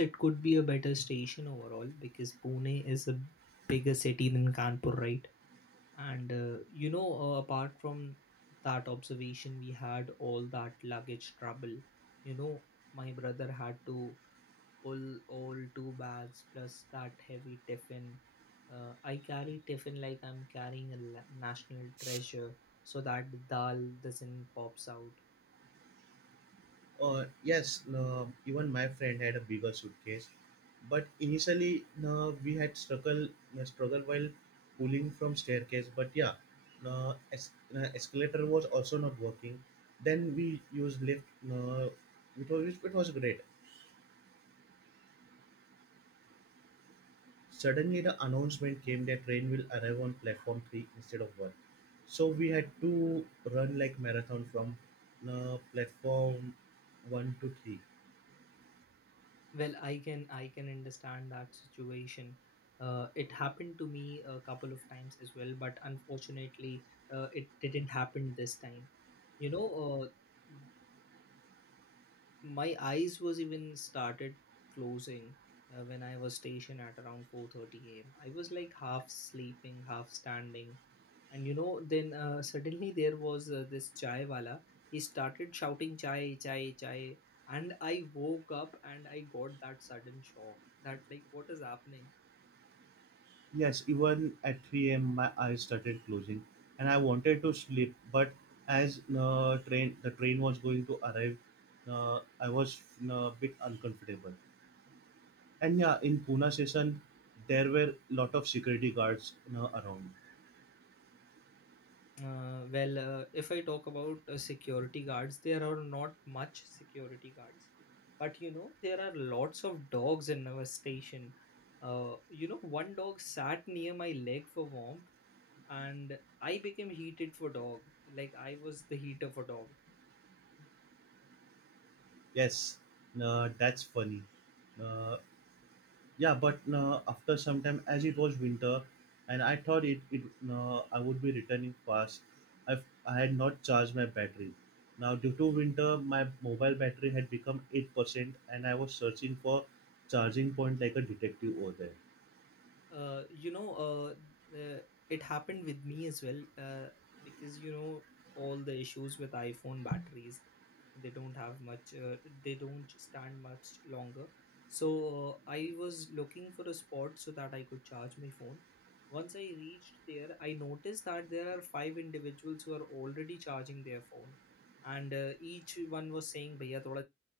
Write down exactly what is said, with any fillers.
It could be a better station overall because Pune is a bigger city than Kanpur, right? And uh, you know, uh, apart from that observation, we had all that luggage trouble. You know, my brother had to pull all two bags plus that heavy tiffin. Uh, I carry tiffin like I'm carrying a la- national treasure so that the dal doesn't pops out. Uh, yes, no, even my friend had a bigger suitcase, but initially no, we had struggle no, struggle while pulling from staircase. But yeah, no, es- no, escalator was also not working. Then we used lift. No, it was it was great. Suddenly, the announcement came that train will arrive on platform three instead of one. So we had to run like marathon from no, platform one to three. Well, i can i can understand that situation. Uh, it happened to me a couple of times as well, but unfortunately uh, it didn't happen this time. you know uh, my eyes was even started closing uh, when I was stationed at around four thirty a.m. I was like half sleeping, half standing. And you know then uh, suddenly there was uh, this chai wala. He started shouting chai chai chai, and I woke up and I got that sudden shock that like what is happening. Yes, even at three a m my eyes started closing and I wanted to sleep, but as the train the train was going to arrive, uh, I was a bit uncomfortable. And yeah, in Pune station, there were lot of security guards uh, around. Uh, well, uh, if I talk about uh, security guards, there are not much security guards, but you know there are lots of dogs in our station. Uh, you know, one dog sat near my leg for warmth, and I became heated for dog. Like I was the heater for dog. Yes, uh, that's funny. Uh, yeah, but uh, after some time, as it was winter, and I thought it, it uh, I would be returning fast. I I had not charged my battery. Now, due to winter, my mobile battery had become eight percent, and I was searching for charging point like a detective over there. Uh, you know, uh, uh, it happened with me as well. Uh, because you know all the issues with iPhone batteries, they don't have much. Uh, they don't stand much longer. So uh, I was looking for a spot so that I could charge my phone. Once I reached there, I noticed that there are five individuals who are already charging their phone, and uh, each one was saying, "Bhaiya, thoda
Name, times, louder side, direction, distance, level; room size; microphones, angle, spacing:
voice 1, 0.0-3.3 3.7-5.2 5.9-8.1 8.6-11.8 12.2-12.6 12.9-14.1 14.8-18.2 18.7-22.5 22.9-25.1 59.5-62.3 62.8-66.8 67.1-68.9 69.4-70.1 70.5-70.7 72.4-74.3 74.8-75.3 75.7-80.8 81.3-84.6 84.9-87.2 87.5-90.6 90.8-92.1 112.2-117.6 118.2-121.4 121.8-125.0 125.7-129.7 152.9-154.8 155.1-156.9 157.2-158.0 158.4-160.4 161.0-164.3 164.7-168.6 169.1-174.3 174.8-177.0, left 2 dB, 40° left, 0.5 m, -40 dB
voice 2, 27.0-29.7 30.1-30.2 30.9-34.3 34.8-36.3 36.8-39.6 40.0-41.9 42.5-43.3 47.6-50.8 51.1-51.5 52.1-54.7 55.2-56.5 57.1-57.8 93.5-96.4 96.8-98.3 98.7-101.3 101.9-104.3 105.6-107.0 107.5-110.1 132.3-132.7 133.1-134.2 134.8-135.2 136.2-138.8 139.3-142.2 142.7-144.5 145.0-149.6 150.1-151.9, right 4 dB, 50° right, 0.4 m, -34 dB
3.5 x 2.4 x 2.7 m
head